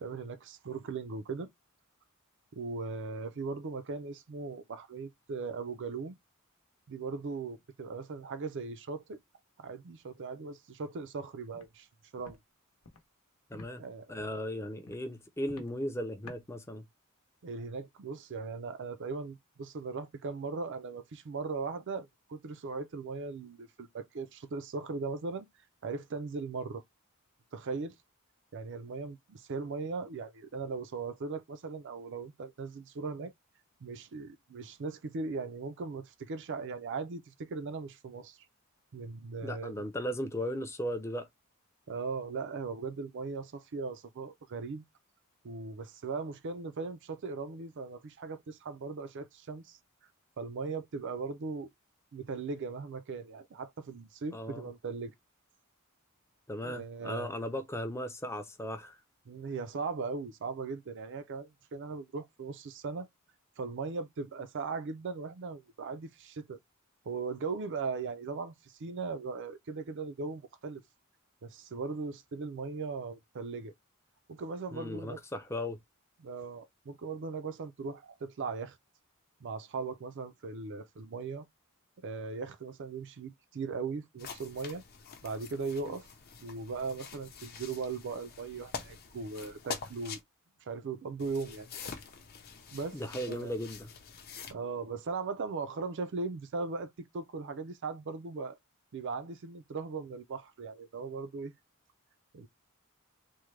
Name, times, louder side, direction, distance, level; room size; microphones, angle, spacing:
voice 1, 0.0-1.5 2.5-6.2 6.9-9.2 9.6-11.9 12.1-12.4 13.8-14.1 17.4-25.5 25.8-26.8 27.5-28.0 28.5-33.3 33.8-38.4 38.9-39.8 41.9-44.8 45.4-49.8 50.4-51.7 52.1-55.1 56.6-57.3 59.3-63.1 63.6-66.6 67.1-70.8 71.4-73.7 74.3-75.2 76.2-78.8 79.4-81.5 82.0-84.8 85.2-86.1 86.4-90.2 90.6-91.7 92.7-93.0 93.3-93.5 94.5-98.6 98.9-101.5 102.3-102.5, right 4 dB, 55° right, 0.5 m, -38 dB
Walk footsteps, 11.5-11.7 12.2-12.4 12.8-13.0 13.5-13.7 14.1-14.4 14.8-15.0 15.4-15.7 16.2-16.4, left 3 dB, 85° left, 0.8 m, -50 dB
voice 2, 13.5-13.8 14.1-16.8 39.4-41.3 54.3-54.7 56.5-59.0 74.7-75.8 92.9-93.9, equal, 10° left, 0.5 m, -36 dB
sound 1, 84.2-90.2 91.2-94.5, left 6 dB, 45° left, 0.7 m, -45 dB
3.5 x 2.1 x 3.1 m
head